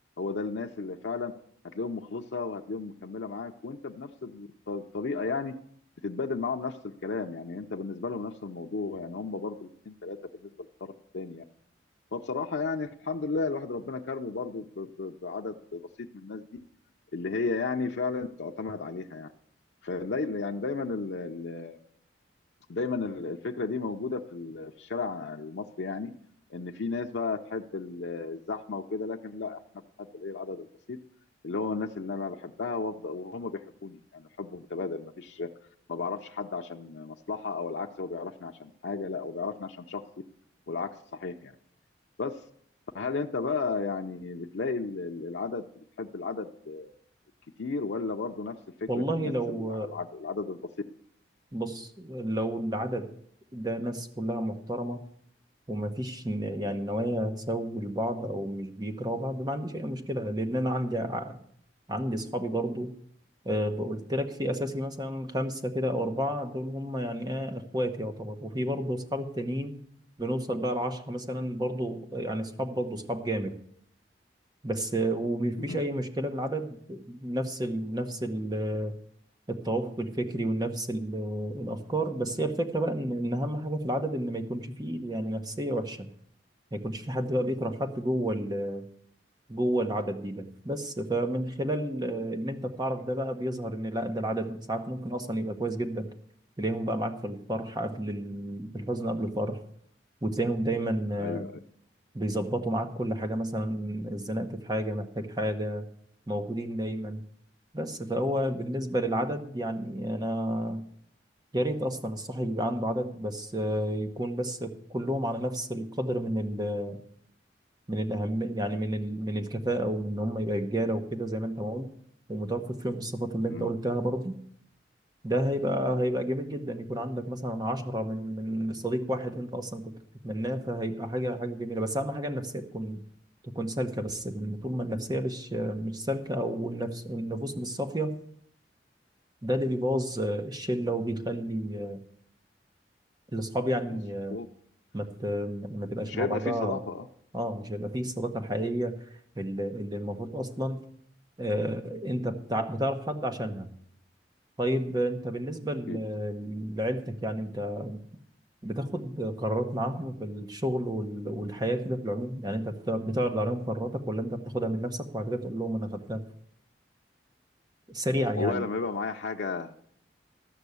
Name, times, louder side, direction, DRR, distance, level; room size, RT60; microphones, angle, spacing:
voice 1, 0.2-1.3 1.6-5.6 6.0-10.5 10.8-11.4 12.1-16.6 17.1-19.3 19.8-21.8 22.7-26.1 26.5-29.6 30.0-31.0 31.4-35.5 35.9-40.0 40.7-41.5 42.2-42.4 42.9-45.7 46.0-46.9 47.6-50.7 75.6-75.8 101.2-101.5 123.5-123.7 144.3-144.5 146.0-147.1 155.9-156.0 168.4-169.8, left 4 dB, 75° left, 2 dB, 0.5 m, -34 dB
voice 2, 48.9-50.0 51.5-53.1 53.5-55.0 55.7-61.4 61.9-62.9 63.4-69.8 70.2-73.5 74.6-78.9 79.5-86.1 86.7-88.8 89.5-96.1 96.6-99.6 100.2-101.5 102.1-105.8 106.3-107.2 107.7-110.8 111.5-117.0 117.9-121.9 122.3-124.4 125.2-129.9 130.2-133.0 133.5-138.2 139.4-142.0 143.3-144.4 144.9-146.8 147.3-149.1 149.3-150.8 151.4-153.7 154.6-158.0 158.6-166.2 167.9-168.6, right 1 dB, 25° right, 6 dB, 1.0 m, -31 dB
13.5 x 6.2 x 8.2 m, 0.66 s
head